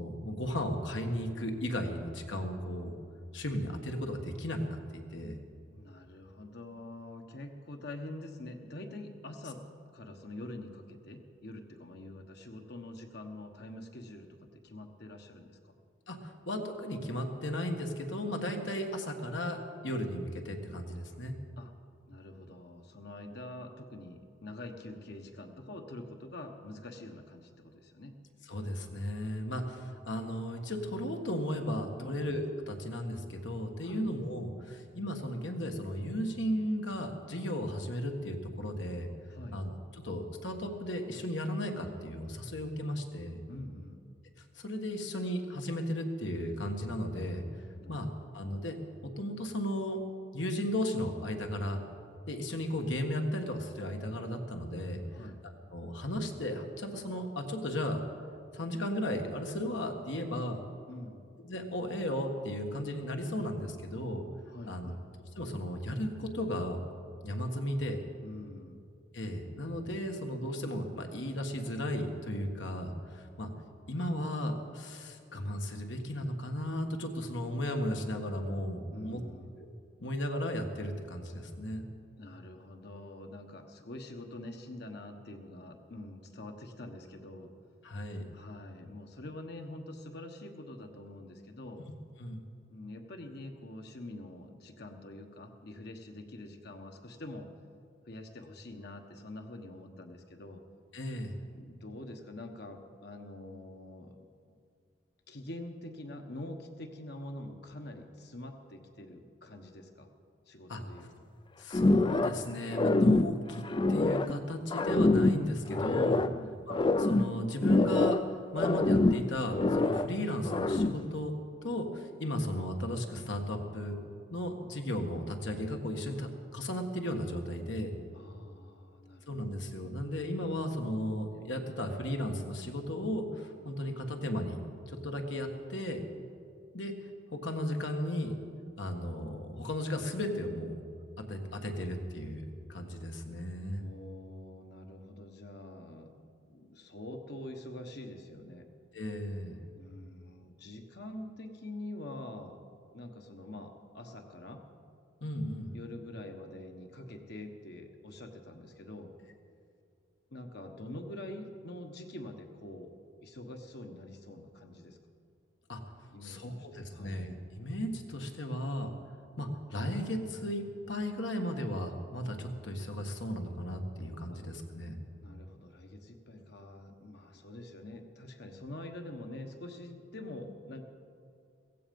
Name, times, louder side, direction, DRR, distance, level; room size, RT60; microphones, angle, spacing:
voice 1, 0.0-2.9 3.3-5.4 16.1-21.3 28.5-39.1 39.5-39.7 40.0-43.4 44.5-47.4 47.9-48.1 48.3-48.8 49.0-50.0 50.3-51.8 52.3-55.0 55.7-58.0 58.5-60.6 61.4-64.2 64.7-64.9 65.3-66.8 67.2-68.0 69.1-73.5 73.9-79.2 79.6-79.7 80.0-81.8 87.8-88.2 92.2-92.4 100.9-101.4 110.7-110.8 111.6-113.6 113.9-116.2 116.7-118.2 118.5-121.3 121.6-124.0 124.3-127.9 129.3-134.6 134.9-136.0 136.7-136.9 137.3-138.4 138.8-140.8 141.2-142.4 142.7-143.8 148.9-149.6 155.2-155.7 165.7-165.8 166.2-168.9 169.4-175.0, equal, 75° left, 4 dB, 1.6 m, -35 dB
voice 2, 5.7-9.6 9.9-15.7 21.6-21.7 22.1-28.2 32.0-32.3 33.8-34.1 39.3-39.6 43.5-44.0 47.8-48.1 55.1-55.4 60.9-61.3 64.5-65.0 68.2-68.8 78.9-79.6 82.2-87.5 88.3-91.9 92.7-97.5 98.0-100.6 101.5-104.3 105.3-110.1 110.5-111.1 116.2-116.7 128.1-129.3 143.8-146.1 146.4-148.6 149.7-152.6 152.9-154.6 155.7-159.1 160.3-162.9 163.2-165.0 166.1-167.2 174.3-174.4 175.2-180.8, left 1 dB, 60° left, 5 dB, 1.4 m, -45 dB
sound 1, 111.7-112.5 112.7-114.4 114.7-116.4 116.7-118.3 118.6-120.1 120.5-121.1, left 2 dB, 25° left, 0.4 m, -26 dB
16.0 x 15.5 x 5.4 m, 2.4 s
head